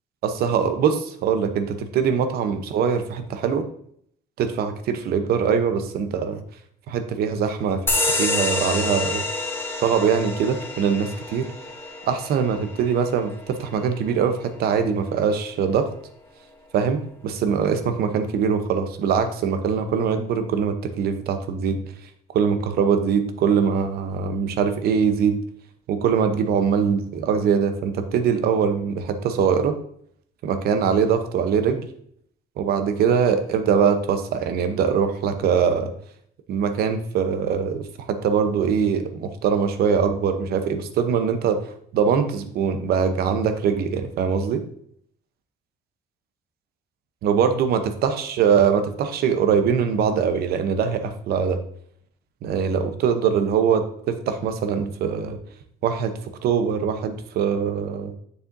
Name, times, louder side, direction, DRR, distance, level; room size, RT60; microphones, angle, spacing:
voice 1, 0.2-3.7 4.4-6.4 6.9-7.9 8.2-9.2 9.8-11.5 12.1-15.9 16.7-21.8 22.3-25.4 25.9-29.8 30.4-31.8 32.6-35.9 36.5-41.6 41.9-44.6 47.2-51.6 52.4-55.4 55.8-56.1 56.4-58.1, right 7 dB, 70° right, 9 dB, 0.8 m, -22 dB
sound 1, 7.9-14.9, left 2 dB, 15° left, 1.1 m, -28 dB
7.0 x 6.7 x 2.6 m, 0.66 s
cardioid pair, 120°, 16 cm